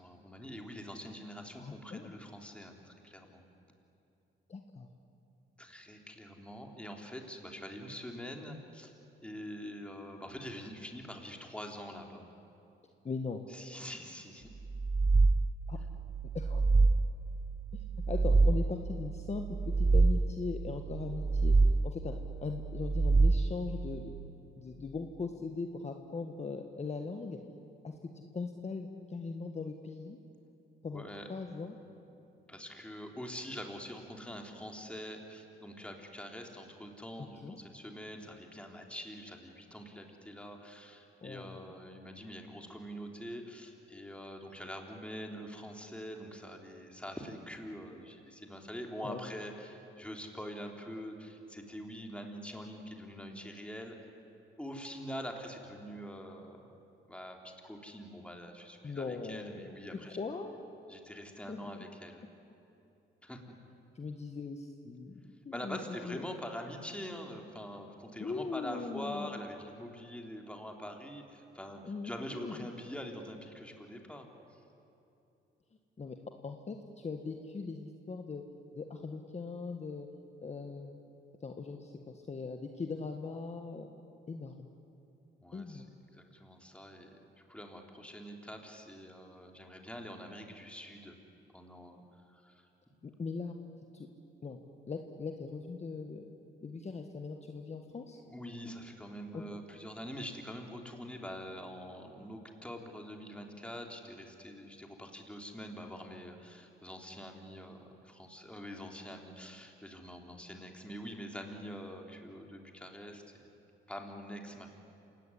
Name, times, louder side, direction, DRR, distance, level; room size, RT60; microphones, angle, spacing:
voice 1, 0.0-3.4 5.6-8.9 9.2-12.3 13.5-14.5 30.9-31.3 32.5-54.1 54.6-56.6 57.1-60.2 60.9-62.2 63.2-63.4 65.5-74.3 85.4-85.9 86.1-87.1 87.5-91.2 91.5-92.7 98.2-107.8 108.0-113.2 113.9-114.7, equal, 5° left, 2 dB, 3.6 m, -45 dB
voice 2, 1.6-2.1 4.5-4.9 13.0-13.4 15.7-15.8 16.3-16.7 17.7-21.5 21.8-22.1 22.4-24.1 24.5-27.4 27.8-30.2 30.8-31.7 37.2-37.6 41.2-41.6 49.0-49.2 58.8-59.6 60.2-60.6 61.5-61.7 63.9-66.3 68.2-69.4 71.8-72.7 76.0-76.2 76.4-78.4 78.7-80.1 80.4-81.0 81.4-83.9 84.3-84.7 85.5-86.0 93.0-93.6 93.9-94.1 94.4-94.6 94.9-96.2 96.6-98.2 99.3-99.4, left 4 dB, 35° left, 4 dB, 1.7 m, -40 dB
sound 1, 14.7-15.8 16.2-17.4 17.8-18.9 19.4-20.5 21.0-22.1 22.7-23.8, right 3 dB, 30° right, 0.9 m, -26 dB
27.5 x 18.0 x 9.9 m, 2.7 s
cardioid pair, 90°, 20 cm